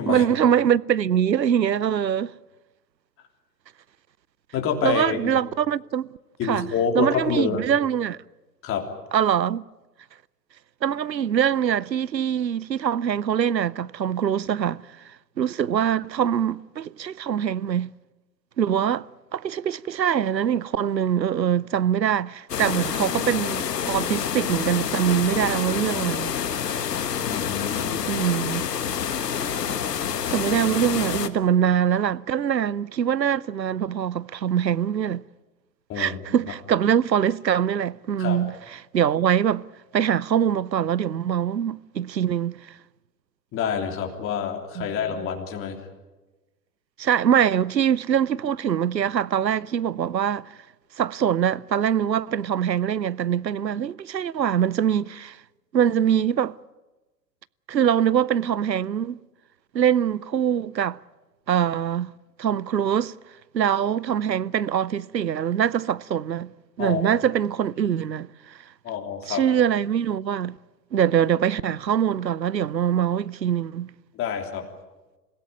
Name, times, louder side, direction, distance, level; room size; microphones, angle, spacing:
voice 1, 0.1-2.3 4.8-6.1 6.5-6.7 6.9-8.2 9.1-9.6 10.8-17.9 18.6-19.1 19.3-26.3 28.1-28.6 30.3-35.2 36.0-38.5 38.9-39.6 39.9-42.7 44.8-44.9 47.0-50.5 51.0-55.4 55.7-56.5 57.7-59.2 59.7-61.0 61.5-62.1 62.4-63.1 63.5-66.5 66.8-68.6 69.3-70.5 70.9-73.9, right 9 dB, 90° right, 0.7 m, -23 dB
voice 2, 4.5-5.4 6.4-7.6 8.6-8.8 27.2-28.1 35.9-36.2 38.2-38.4 43.5-45.8 66.8-67.0 68.8-69.4 74.1-74.7, left 7 dB, 25° left, 3.4 m, -27 dB
sound 1, 22.5-31.3, left 8 dB, 70° left, 1.6 m, -28 dB
26.5 x 17.0 x 9.2 m
figure-of-eight pair, 115°, 49 cm